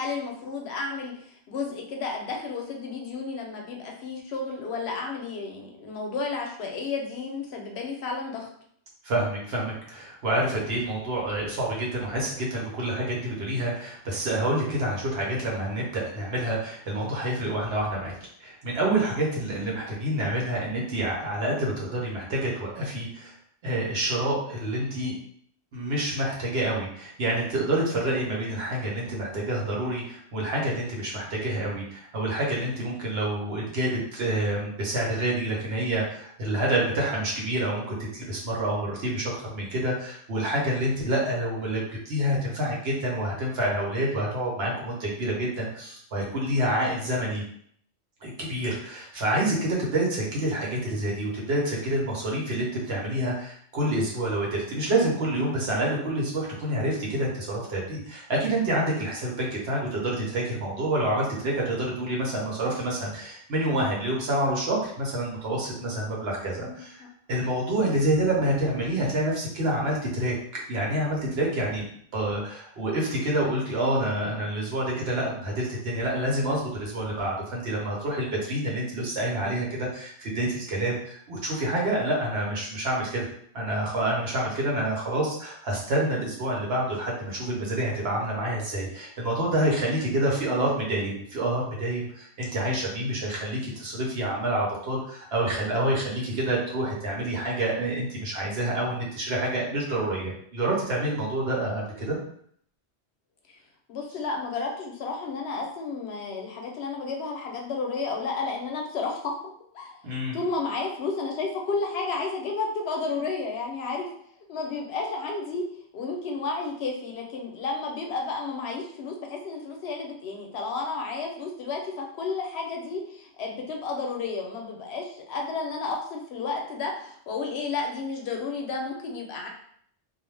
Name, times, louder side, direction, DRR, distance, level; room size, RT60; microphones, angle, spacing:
voice 1, 0.0-8.5 66.6-66.8 67.7-67.9 103.5-103.6 103.9-109.3 109.7-114.1 114.5-115.6 115.9-129.5, left 4 dB, 75° left, 1 dB, 0.8 m, -32 dB
voice 2, 9.0-18.1 18.4-23.3 23.6-25.1 25.7-37.8 38.1-47.4 48.2-67.0 67.3-71.8 72.1-83.2 83.5-102.2 110.0-110.4, right 1 dB, 70° right, -3 dB, 1.0 m, -28 dB
2.4 x 2.1 x 3.1 m, 0.64 s
omnidirectional pair, 1.1 m